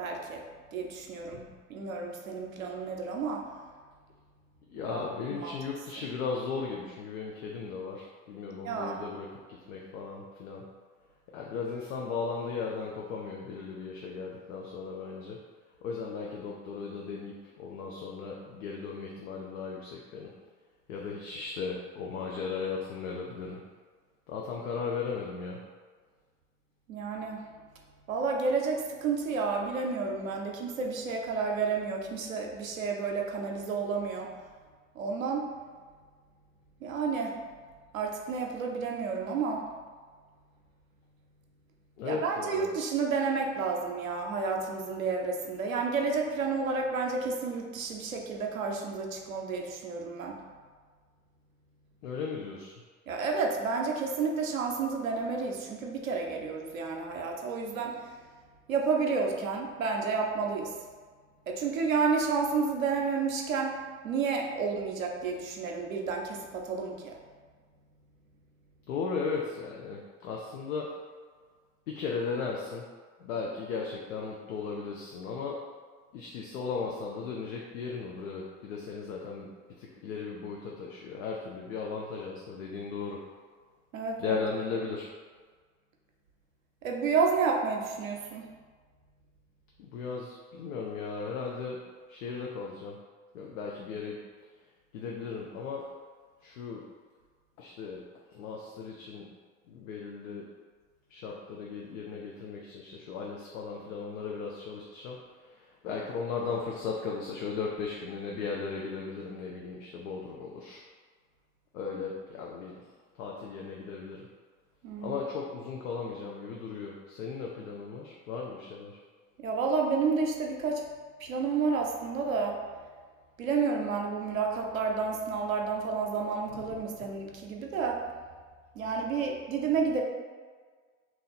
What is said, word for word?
belki diye düşünüyorum. Bilmiyorum senin planın nedir ama. Ya benim için yurt dışı biraz zor gibi çünkü benim kedim de var. Bilmiyorum onu evde bırakıp gitmek falan filan. Yani biraz insan bağlandığı yerden kopamıyor belirli bir yaşa geldikten sonra bence. O yüzden belki doktorayı da deneyip ondan sonra geri dönme ihtimali daha yüksek benim. Ya da hiç işte o maceraya atılmayabilirim. Daha tam karar veremedim ya. Yani valla gelecek sıkıntı ya, bilemiyorum ben de. Kimse bir şeye karar veremiyor, kimse bir şeye böyle kanalize olamıyor. Ondan yani artık ne yapılır bilemiyorum ama evet. Ya bence yurt dışını denemek lazım ya hayatımızın bir evresinde. Yani gelecek planı olarak bence kesin yurt dışı bir şekilde karşımıza çıkmalı diye düşünüyorum ben. Öyle mi diyorsun? Ya evet, bence kesinlikle şansımızı denemeliyiz. Çünkü bir kere geliyoruz yani hayata. O yüzden yapabiliyorken bence yapmalıyız. E çünkü yani şansımızı denememişken niye olmayacak diye düşünelim, birden kesip atalım ki? Doğru, evet yani. Aslında bir kere denersin, belki gerçekten mutlu olabilirsin ama hiç değilse olamazsan da dönecek bir yerin olur. Evet. Bir de seni zaten bir tık ileri bir boyuta taşıyor. Her türlü bir avantaj aslında, dediğin doğru. Evet. Değerlendirilebilir. E, bu yaz ne yapmayı düşünüyorsun? Bu yaz bilmiyorum ya, herhalde şehirde kalacağım. Belki bir yere gidebilirim ama şu işte master için belirli şartları yerine getirmek için işte şu ALES falan filan onlara biraz çalışacağım. Belki onlardan fırsat kalırsa şöyle dört beş günlüğüne bir yerlere gidebilirim, ne bileyim işte Bodrum olur. Öyle yani bir tatil yerine gidebilirim. Hmm. Ama çok uzun kalamayacağım gibi duruyor. Senin de planın var? Var mı bir şeyler? Ya valla benim de işte birkaç planım var aslında da bilemiyorum ben bu mülakatlardan, sınavlardan falan zamanım kalır mı seninki gibi de. Yani bir Didim'e gidip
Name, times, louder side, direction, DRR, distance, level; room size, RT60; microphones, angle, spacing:
voice 1, 0.0-1.4 1.7-3.5 4.8-5.5 6.0-6.1 8.6-9.0 26.9-27.5 28.1-34.4 34.9-35.5 36.8-37.4 37.9-39.7 42.0-50.4 53.1-58.2 58.7-60.8 61.5-67.2 83.9-84.4 86.8-88.5 114.8-115.2 119.4-120.9 121.2-122.6 123.4-128.1 128.7-130.0, right 4 dB, 85° right, 1 dB, 0.5 m, -31 dB
voice 2, 4.7-10.6 11.3-15.4 15.8-20.3 20.9-23.6 24.3-25.6 42.0-42.7 52.0-52.7 68.9-70.9 71.9-72.9 73.2-75.6 76.1-79.5 79.8-83.2 84.2-85.1 89.8-91.8 92.1-93.0 93.3-94.2 94.9-95.9 96.4-96.9 97.6-98.1 98.3-99.3 99.7-100.5 101.1-110.8 111.7-112.8 113.2-114.2 115.0-119.0, left 5 dB, 75° left, -1 dB, 0.5 m, -36 dB
2.9 x 2.4 x 4.0 m, 1.5 s
figure-of-eight pair, 55°, 40 cm